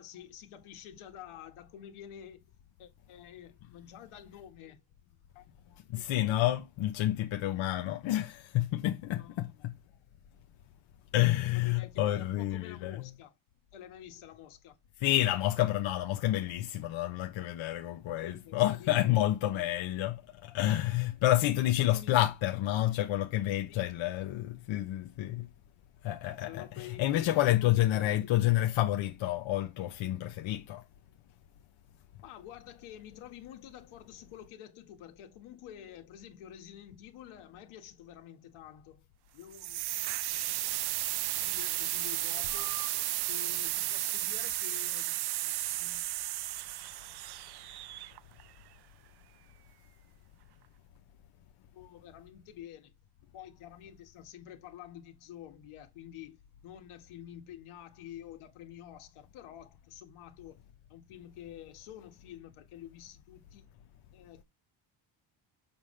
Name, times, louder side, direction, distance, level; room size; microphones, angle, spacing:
voice 1, 0.0-2.5 2.8-6.2 9.1-9.7 11.5-13.3 13.7-14.8 18.2-19.7 21.9-22.3 23.7-23.9 26.5-28.4 32.2-39.0 39.3-39.9 40.3-40.5 41.3-42.7 43.3-46.0 51.7-52.9 53.3-56.4 56.6-60.6 60.9-63.6 64.1-64.4, left 10 dB, 85° left, 2.1 m, -49 dB
voice 2, 5.9-9.7 11.1-13.1 15.0-25.5 26.0-30.8, left 14 dB, 65° left, 1.0 m, -29 dB
sound 1, 39.5-48.4, right 15 dB, 55° right, 0.5 m, -34 dB
7.2 x 5.7 x 3.4 m
cardioid pair, 125°, 49 cm